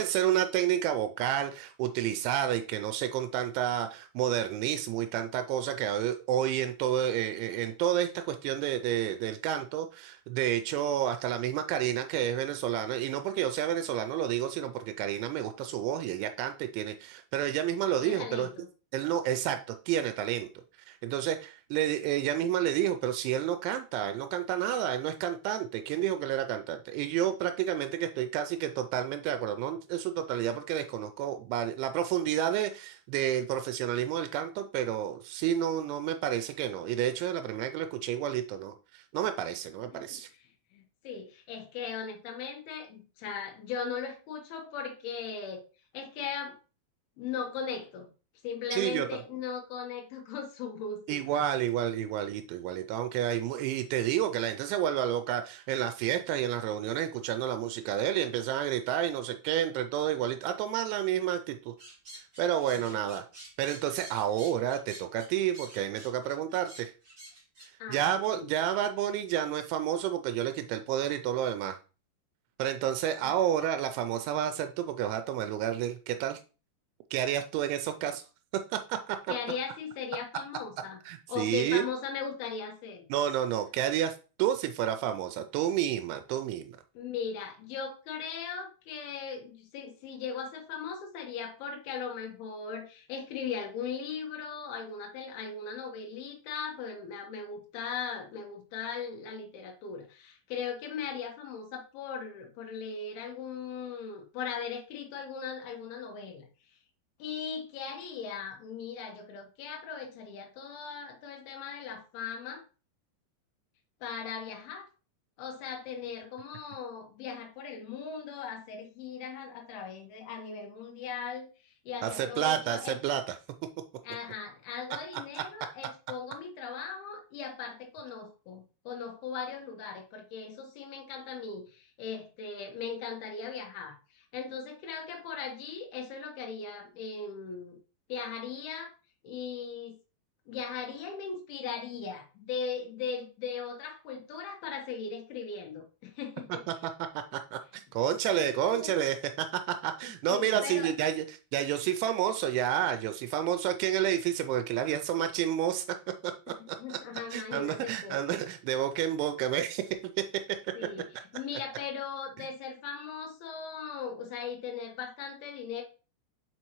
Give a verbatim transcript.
ser una técnica vocal utilizada y que no sé con tanta modernismo y tanta cosa que hoy, hoy en todo, eh, eh, en toda esta cuestión de, de- del canto, de hecho, hasta la misma Karina que es venezolana, y no porque yo sea venezolano lo digo, sino porque Karina me gusta su voz y ella canta y tiene, pero ella misma lo dijo, pero es que Talento. él no, exacto, tiene talento. Entonces, le di- ella misma le dijo, pero si él no canta, él no canta nada, él no es cantante. ¿Quién dijo que él era cantante? Y yo prácticamente que estoy casi que totalmente de acuerdo, no en su totalidad porque desconozco vari- la profundidad de, del profesionalismo del canto, pero sí, no, no me parece que no. Y de hecho, es la primera vez que lo escuché igualito, ¿no? No me parece, no me parece. Sí, es que honestamente, o sea, yo no lo escucho porque es que no conecto, Sí, yo simplemente no conecto con su música. igual, igual, igualito, igualito. Aunque hay, mu- y te digo que la gente se vuelve loca en las fiestas y en las reuniones escuchando la música de él y empiezan a gritar y no sé qué, entre todo igualito, a tomar la misma actitud. Pero bueno, nada. Pero entonces ahora te toca a ti, porque ahí me toca preguntarte. Ya, Ah, Bo- ya Bad Bunny ya no es famoso porque yo le quité el poder y todo lo demás. Pero entonces ahora la famosa vas a ser tú porque vas a tomar el lugar de él. ¿Qué tal? ¿Qué harías tú en esos casos? ¿qué haría si sería famosa? ¿O qué Sí. famosa me gustaría ser? No, no, no. ¿Qué harías tú si fuera famosa? Tú misma, tú misma. Mira, yo creo que si, si llego a ser famoso sería porque a lo mejor escribí algún libro, alguna, tel- alguna novelita, pues me, me gusta, me gusta la literatura. Creo que me haría famosa por, por leer algún, por haber escrito alguna, alguna novela. ¿Y qué haría? Mira, yo creo que aprovecharía todo, todo el tema de la fama para viajar. O sea, tener como viajar por el mundo, hacer giras a, a través de, a nivel mundial y Hace plata, aprovecho, hace ex- plata. ajá, hago dinero, expongo mi trabajo y aparte conozco, conozco varios lugares, porque eso sí me encanta a mí, este, me encantaría viajar. Entonces creo que por allí eso es lo que haría, em, viajaría y viajaría y me inspiraría de, de, de otras culturas para seguir escribiendo. Cónchale, cónchale. No, Sí, mira, pero sí, ya, ya, ya yo soy famoso, ya. Yo soy famoso aquí en el edificio porque aquí la vida son más chismosas. Anda, imagínate tú. anda de boca en boca, ¿ve? Sí, mira, pero de ser famoso, o sea, y tener bastante dinero.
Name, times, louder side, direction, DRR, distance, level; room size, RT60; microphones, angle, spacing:
voice 1, 0.0-18.5 18.9-19.6 19.9-20.5 20.9-40.3 48.7-49.1 51.1-61.7 62.1-63.2 63.6-66.9 67.9-71.8 72.6-76.4 77.1-78.2 78.7-79.2 81.1-81.8 83.1-86.8 122.0-123.4 125.4-125.5 147.5-155.9 156.2-156.3 156.7-157.0 157.3-160.0, right 11 dB, 85° right, 8 dB, 2.9 m, -30 dB
voice 2, 18.0-18.7 39.9-40.2 40.7-45.6 45.9-46.6 47.2-48.1 48.4-51.4 62.7-62.8 67.8-68.5 73.2-73.3 79.3-81.0 81.3-83.1 86.9-106.5 107.2-112.6 114.0-114.9 115.4-123.0 124.0-137.8 138.1-138.9 139.2-140.0 140.5-146.6 148.3-149.2 150.3-150.9 156.6-158.2 160.7-161.1 161.3-165.8, left 6 dB, 70° left, 2 dB, 2.8 m, -38 dB
sound 1, 61.8-67.7, right 1 dB, 35° right, 1.3 m, -49 dB
6.3 x 5.4 x 3.0 m, 0.34 s
omnidirectional pair, 5.3 m